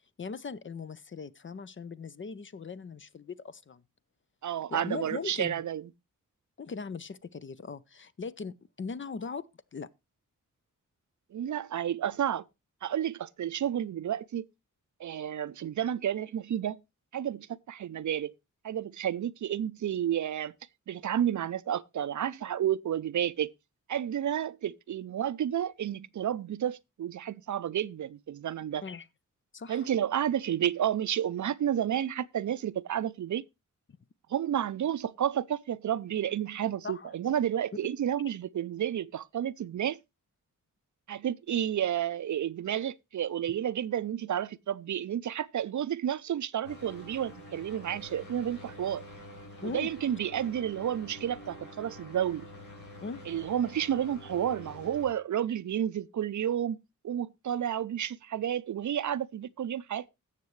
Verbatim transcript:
يعني مثلًا الممثلات فاهمة، عشان بالنسبة لي دي شغلانة أنا مش في البيت أصلًا. آه، لأ قاعدة م برّه في الشارع ممكن، دايمًا. ممكن أعمل shift career آه، لكن إن أنا أقعد، أقعد لأ. لأ، هيبقى صعب. هاقول لِك أصل الشغل دلوقتي آآ في الزمن كمان اللي إحنا فيه ده، حاجة بتفتّح المدارك، حاجة بتخلّيكِ أنتِ بتتعاملي مع ناس أكتر، عارفة حقوقِك وواجباتِك، قادرة تبقي مواكبة إنِّك تربّي طفل، ودي حاجة صعبة جدًا في الزمن ده. إمم، فأنتِ صح. لو قاعدة في البيت آه ماشي، أمهاتنا زمان حتى الناس اللي كانت قاعدة في البيت، هم عندهم ثقافة كافية تربّي لإن الحياة بسيطة، صح. إنّما دلوقتي أنتِ لو مش بتنزلي وتختلطي بناس، هتبقي آآ دماغِك قليلة جدًا إن أنتِ تعرفي تربّي، إن أنتِ حتى جوزِك نَفْسه مش هتعرفي تواجهيه ولا تتكلّمي معاه، مش هيبقى في ما بينكم حوار. وده إمم، يمكن بيؤدي للي هو المشكلة بتاعة الخَرَس الزوجي، إمم، اللي هو ما فيش ما بينهم حوار. ما هو هو راجل بينزل كل يوم ومُطّلع وبيشوف حاجات، وهي قاعدة في البيت كل يوم حياتها.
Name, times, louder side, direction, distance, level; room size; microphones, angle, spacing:
voice 1, 0.2-3.8 4.7-5.6 6.6-9.9 28.8-29.1 29.5-29.9 36.8-37.1 49.6-49.9 53.0-53.2, left 5 dB, 35° left, 0.5 m, -39 dB
voice 2, 4.4-5.8 11.3-12.4 12.8-14.5 15.0-16.8 17.1-18.3 18.6-20.5 20.9-23.5 23.9-28.8 29.7-33.4 34.3-40.0 41.1-49.0 49.6-52.5 53.3-56.8 57.0-60.1, right 10 dB, 60° right, 0.5 m, -31 dB
sound 1, 46.6-55.1, left 1 dB, 65° left, 5.0 m, -47 dB
16.5 x 6.7 x 3.1 m
cardioid pair, 80°, 33 cm